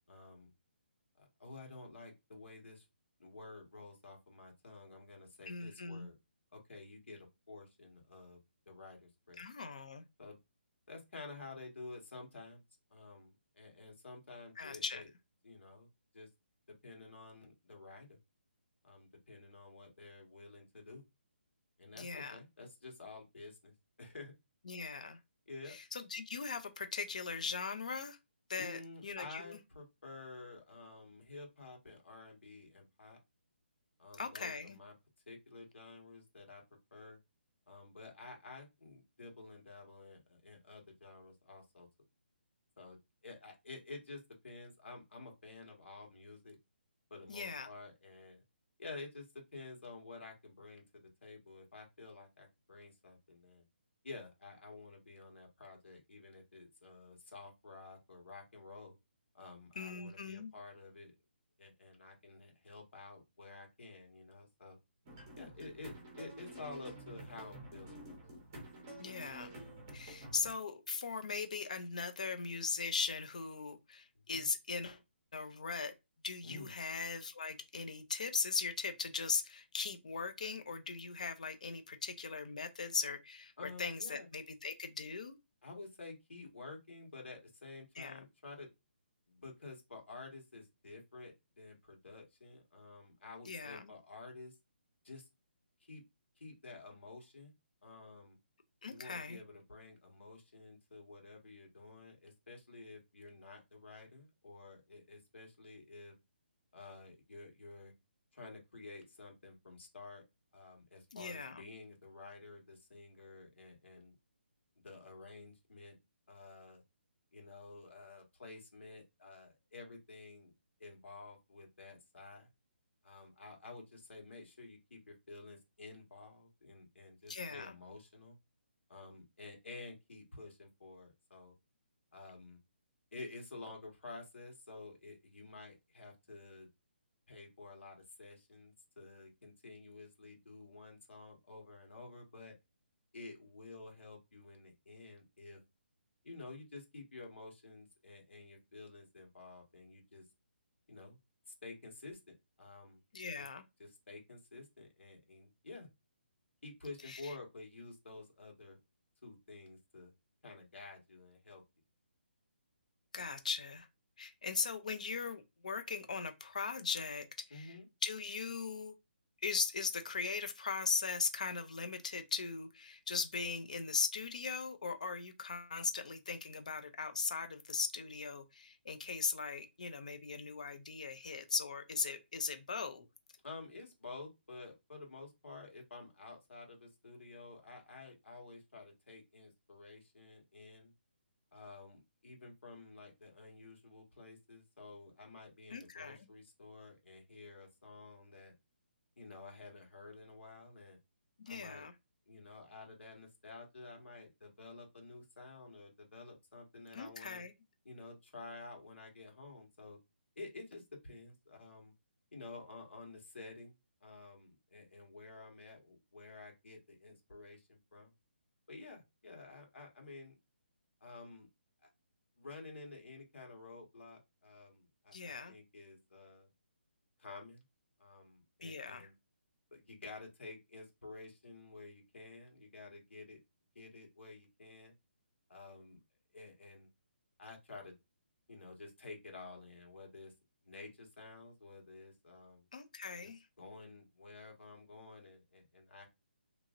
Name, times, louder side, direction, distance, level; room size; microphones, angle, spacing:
voice 1, 0.1-0.5 1.2-2.8 3.2-6.1 6.5-8.4 8.6-9.4 10.2-10.4 10.9-12.6 12.9-15.1 15.4-15.9 16.1-16.3 16.8-18.2 18.8-21.0 21.8-24.3 25.5-25.8 28.6-33.2 34.0-34.9 35.3-36.6 36.9-37.2 37.7-41.9 42.8-43.0 43.2-46.6 47.1-48.4 48.8-49.2 49.5-53.6 54.0-59.0 59.3-61.1 61.6-64.8 65.4-68.2 74.1-74.5 76.4-76.7 83.6-84.3 85.6-88.7 89.3-94.5 95.0-95.3 95.9-96.0 96.4-97.5 97.8-98.4 98.9-106.1 106.7-107.9 108.3-110.2 110.5-114.1 114.8-116.0 116.3-116.8 117.3-120.5 120.8-122.5 123.0-128.4 128.9-131.6 132.1-132.6 133.1-136.7 137.3-142.5 143.1-145.6 146.2-150.2 150.9-151.2 151.6-153.0 153.4-153.5 153.8-155.9 156.6-158.8 159.2-160.1 160.4-161.6 167.5-167.9 183.4-190.9 191.5-198.5 199.2-201.0 201.5-201.9 202.3-207.4 207.8-210.0 210.3-211.9 212.3-213.7 214.0-218.1 218.7-220.3 221.0-221.5 222.4-226.5 227.2-227.6 228.0-229.1 229.7-233.4 233.7-234.9 235.5-236.0 236.3-236.9 237.4-237.9 238.5-240.3 240.6-242.7 243.2-243.3 243.6-246.1, left 3 dB, 85° left, 1.6 m, -51 dB
voice 2, 5.5-6.1 9.4-10.0 14.6-15.0 21.9-22.4 24.6-25.2 25.7-28.2 28.5-29.6 34.2-34.8 47.3-47.7 59.8-60.5 69.0-69.5 69.9-75.0 75.3-75.9 76.2-85.4 88.0-88.1 93.5-93.9 98.8-99.4 111.1-111.6 127.3-127.7 153.1-153.6 157.1-157.3 163.1-163.9 164.2-167.8 168.0-168.9 169.4-183.1 195.7-196.2 201.5-201.9 206.9-207.5 225.1-225.5 228.6-229.1 242.7-243.4, left 5 dB, 40° left, 0.5 m, -39 dB
sound 1, 65.0-70.5, right 1 dB, 15° right, 0.7 m, -50 dB
2.9 x 2.7 x 2.5 m
hypercardioid pair, 180°, 6 cm